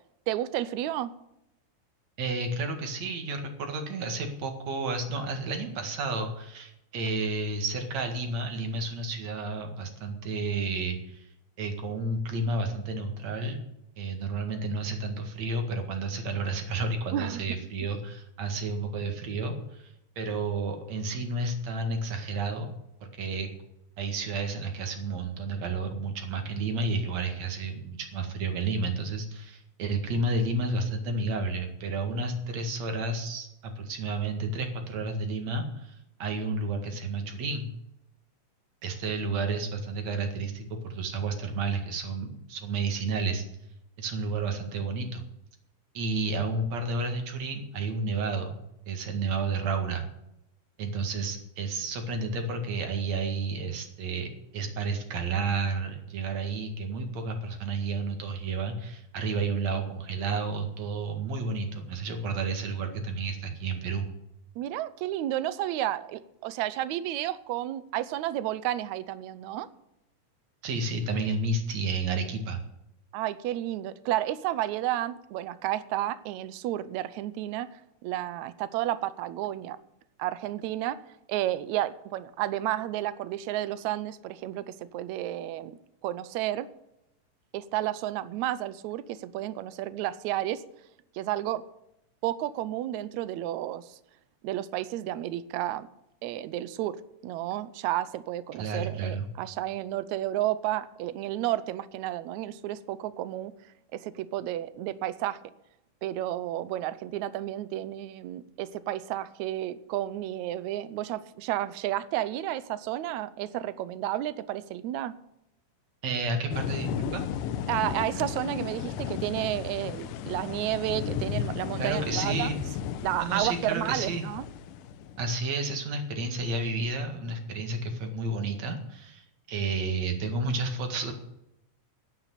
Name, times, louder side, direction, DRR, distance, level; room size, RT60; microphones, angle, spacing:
voice 1, 0.3-1.1 17.1-17.4 64.6-69.7 73.1-79.8 80.2-81.0 81.3-85.8 86.0-86.7 87.5-90.6 91.2-91.6 92.2-94.0 94.4-95.9 96.2-103.5 103.9-105.4 106.0-115.1 117.7-122.5 123.0-124.4, right 13 dB, 75° right, 15 dB, 1.9 m, -31 dB
voice 2, 2.2-11.2 11.6-13.6 14.0-22.7 23.0-23.5 24.0-37.7 38.8-43.4 44.0-45.2 45.9-48.6 48.9-50.1 50.8-64.1 70.6-72.6 98.6-99.3 116.0-117.2 121.8-122.6 123.2-124.2 125.2-131.1, right 3 dB, 60° right, 5 dB, 3.1 m, -31 dB
sound 1, 116.5-125.3, left 9 dB, 90° left, 2.4 m, -34 dB
10.5 x 10.0 x 8.4 m, 0.84 s
omnidirectional pair, 3.7 m